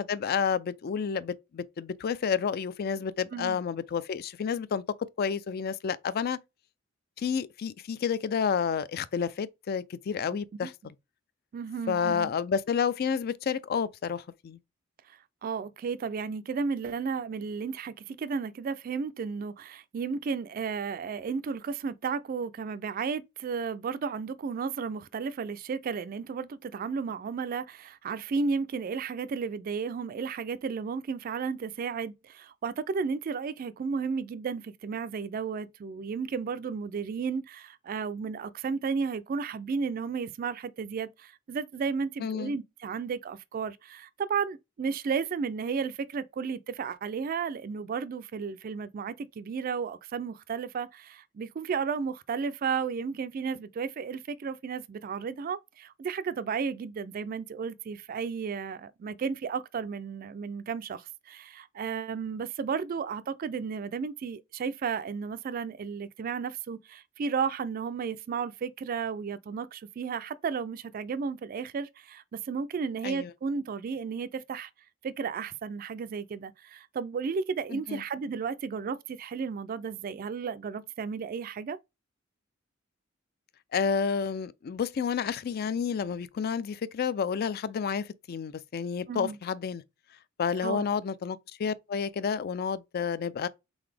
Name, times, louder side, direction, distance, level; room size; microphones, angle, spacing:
voice 1, 0.0-4.8 5.2-6.4 7.2-10.9 11.9-14.6 42.2-42.5 73.0-73.3 77.7-78.0 83.7-89.8 90.4-93.5, left 6 dB, 50° left, 0.4 m, -30 dB
voice 2, 11.5-12.3 15.1-74.7 75.0-81.8 89.1-89.4 90.6-90.9, right 5 dB, 45° right, 0.3 m, -33 dB
3.9 x 3.5 x 3.3 m
head